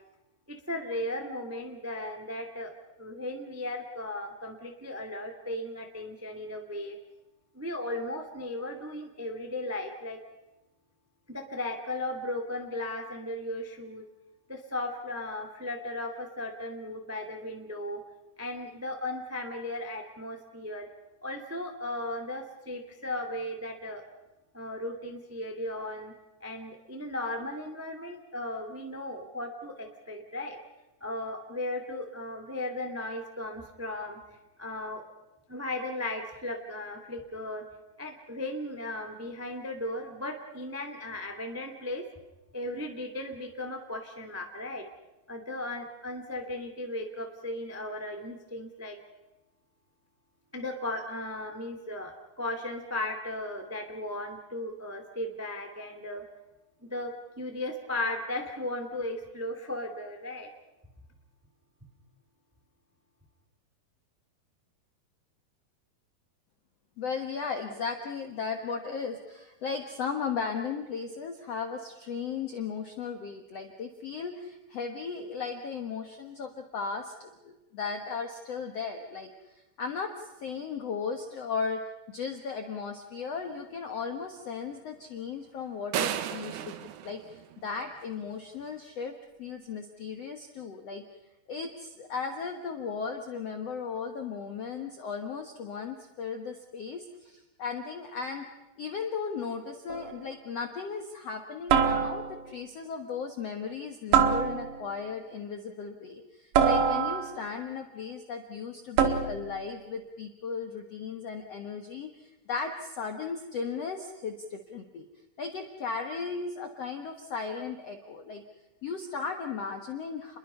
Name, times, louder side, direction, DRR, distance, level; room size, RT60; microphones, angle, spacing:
voice 1, 0.5-2.7 3.0-7.0 7.5-10.2 11.3-14.1 14.5-18.0 18.4-20.9 21.2-24.0 24.5-26.1 26.4-30.6 31.0-34.2 34.6-35.0 35.5-37.7 38.0-42.0 42.5-44.9 45.3-49.0 50.5-56.2 56.8-60.5, left 1 dB, 15° right, 4 dB, 0.4 m, -36 dB
voice 2, 67.0-81.8 82.1-89.1 89.4-91.0 91.5-98.4 98.8-115.1 115.4-118.4 118.8-120.4, left 5 dB, 70° left, 4 dB, 1.5 m, -36 dB
sound 1, 85.9-88.1, right 10 dB, 80° right, 1.8 m, -34 dB
sound 2, 99.9-100.2 101.7-102.5 104.1-105.0 106.5-107.5 109.0-109.6, right 7 dB, 60° right, 2.8 m, -25 dB
29.5 x 22.0 x 5.6 m, 1.0 s
omnidirectional pair, 4.9 m